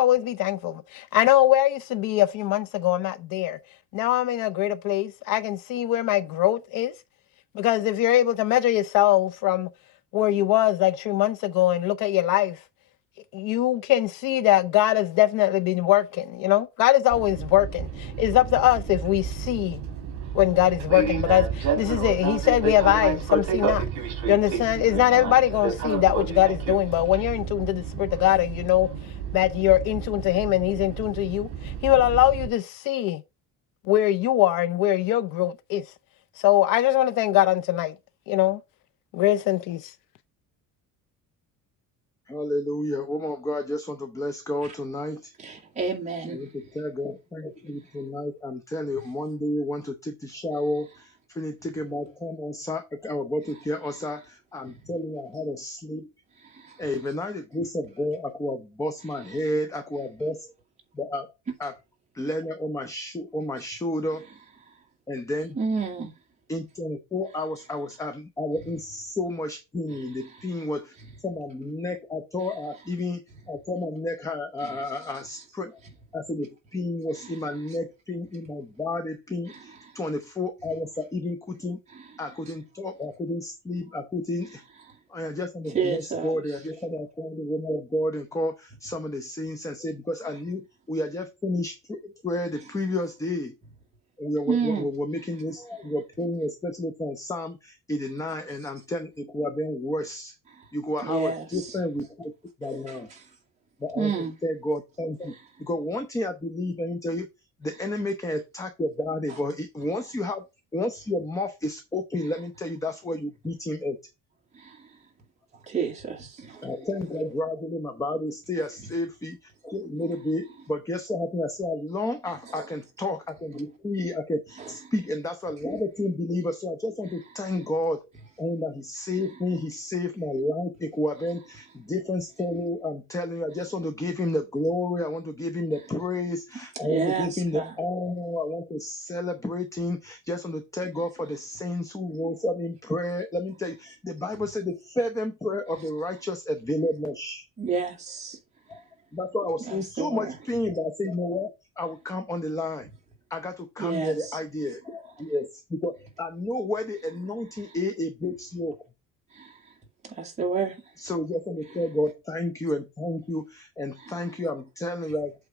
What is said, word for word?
always be thankful. I know where I used to be a few months ago, I'm not there. Now I'm in a greater place. I can see where my growth is. Because if you're able to measure yourself from where you was like three months ago and look at your life, you can see that God has definitely been working, you know. God is always working. It's up to us if we see when God is working, because this is it. He said we have eyes, some see not. You understand? It's not everybody going to see that which God is doing, but when you're in tune to the Spirit of God and you know that you're in tune to Him and He's in tune to you, He will allow you to see where you are and where your growth is. So I just want to thank God on tonight, you know. Grace and peace. Hallelujah. Woman of God, I just want to bless God tonight. Amen. I want to tell God thank you tonight. I'm telling you, Monday you want to take the shower, finish taking my time on Saturday. I was about to care also. I'm telling you, I had a sleep. Hey, when I the grace of God, I could have bust my head, I could have bust the I, I landed on my sho- on my shoulder, and then Mm. in twenty-four hours, I was um, I was in so much pain. The pain was from my neck. I thought uh, even I thought my neck had a uh, uh, spread. I said the pain was in my neck, pain in my body, pain. twenty-four hours. I even couldn't. I couldn't talk. I couldn't sleep. I couldn't. I just want to bless Jesus. God. I just want to call the woman of God and call some of the saints and say, because I knew we had just finished pr- prayer the previous day. We were, we, Mm. were, we were making this, we were praying especially from Psalm eighty-nine, and I'm telling you, it could have been worse. You could have a Yes. different report by now. But I want Mm. to tell God thank you. Because one thing I believe, I can tell you, the enemy can attack your body, but it, once you have, once your mouth is open, let me tell you, that's where you beat him at. Jesus. I thank God gradually my body stay a safe a little bit, but guess what happened? I said, as long as I can talk, I can be free, I can speak, and that's what a lot of team believers. So I just want to thank God and that He saved me, He saved my life. It could have been different story. I'm telling you, I just want to give Him the glory. I want to give Him the praise. I want to Yes, give Him the God. honor. I want to celebrate Him. Just want to thank God for the saints who rose up in prayer. Let me tell you, the Bible said the fervent prayer of the righteous availeth much. Yes. That's why I was in That's the so much word. pain that I said, you know what? I will come on the line. I got to come near the Yes. idea. Yes, because I know where the anointing is, it breaks yoke. That's the word. So just want to tell God, thank you and thank you and thank you. I'm telling you, like,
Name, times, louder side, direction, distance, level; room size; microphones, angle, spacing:
voice 1, 0.0-3.6 3.9-6.9 7.5-9.7 10.1-12.6 13.3-19.8 20.3-23.8 24.3-28.9 29.3-33.2 33.9-35.8 36.4-37.9 38.3-38.6 39.1-39.8, left 15 dB, 70° left, 0.7 m, -22 dB
Fixed-wing aircraft airplane, 17.1-32.5, right 6 dB, 55° right, 2.6 m, -30 dB
voice 2, 42.3-45.3 46.3-56.1 56.8-60.5 60.9-61.3 61.6-61.7 62.1-64.3 65.1-65.6 66.5-70.9 71.2-75.8 76.1-81.8 82.2-84.6 85.1-93.5 94.2-100.3 100.7-102.3 102.6-103.1 103.8-104.1 104.4-105.3 105.6-107.3 107.6-110.4 110.7-114.0 116.6-119.4 119.6-128.0 128.4-147.4 148.7-148.8 149.1-152.9 153.3-158.7 161.0-165.3, left 1 dB, 10° left, 0.6 m, -31 dB
voice 3, 45.4-46.4 56.4-56.9 59.2-59.3 65.5-66.1 69.9-70.6 74.6-75.0 77.2-77.4 77.7-77.8 79.5-79.8 81.9-82.1 85.7-86.4 94.5-94.9 100.6-100.7 101.0-101.8 102.9-103.3 103.9-104.3 109.3-109.4 114.5-114.8 115.7-116.7 118.6-118.9 122.4-122.7 124.6-124.7 136.8-137.8 147.6-148.4 149.6-150.3 153.8-154.4 157.6-157.8 159.3-159.6 160.1-160.7 164.0-164.3, right 5 dB, 20° right, 2.1 m, -31 dB
8.1 x 3.6 x 5.9 m
cardioid pair, 170°, 34 cm